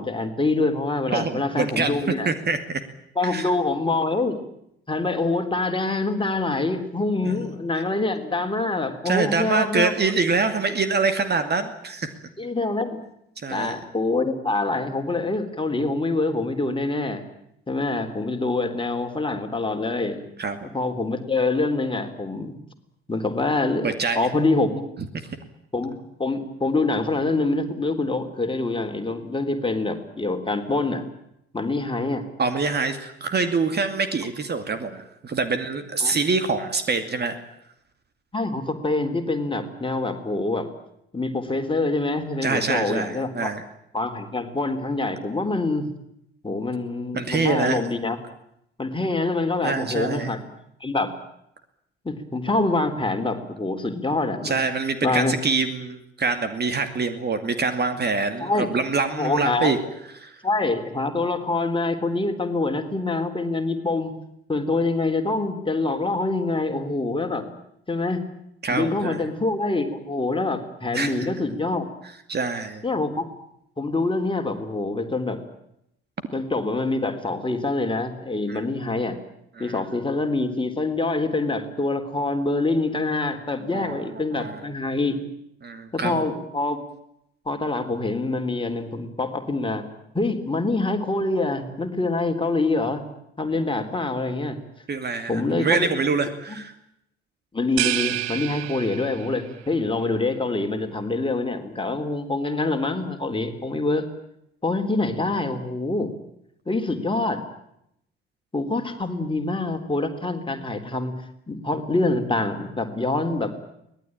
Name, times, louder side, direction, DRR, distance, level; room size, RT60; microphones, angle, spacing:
voice 1, 0.0-2.3 3.2-4.4 4.9-9.9 12.4-13.0 13.5-17.2 17.7-20.2 20.7-22.6 23.1-24.9 25.7-25.9 26.2-31.0 31.5-32.2 36.0-36.1 38.3-40.7 41.1-43.5 43.9-45.9 46.4-48.2 48.8-50.4 50.8-51.1 52.0-54.6 55.0-55.4 58.4-58.7 59.1-59.7 60.4-64.1 64.5-67.5 67.9-68.2 68.7-71.9 72.8-73.3 73.8-75.4 76.3-79.2 79.6-85.2 86.0-86.8 87.5-89.9 90.1-93.0 93.4-94.6 95.3-95.9 97.5-104.1 104.6-106.1 106.7-107.4 108.5-111.1 111.5-113.5, left 2 dB, 15° left, 5 dB, 3.6 m, -25 dB
voice 2, 1.1-2.0 2.2-2.8 3.2-3.5 7.2-7.6 9.0-12.1 13.4-13.8 20.4-20.6 23.8-24.3 25.0-25.4 32.4-37.4 42.4-43.6 47.1-47.8 49.6-50.3 54.4-59.8 60.2-60.4 68.6-69.3 70.9-71.3 72.3-72.8 78.5-78.6 79.6-79.8 83.7-84.7 85.6-86.3 94.9-96.7, right 4 dB, 30° right, 10 dB, 2.4 m, -25 dB
sound 1, 97.8-99.5, right 16 dB, 55° right, 1.1 m, -28 dB
24.5 x 19.0 x 8.9 m, 0.78 s
figure-of-eight pair, 50°, 31 cm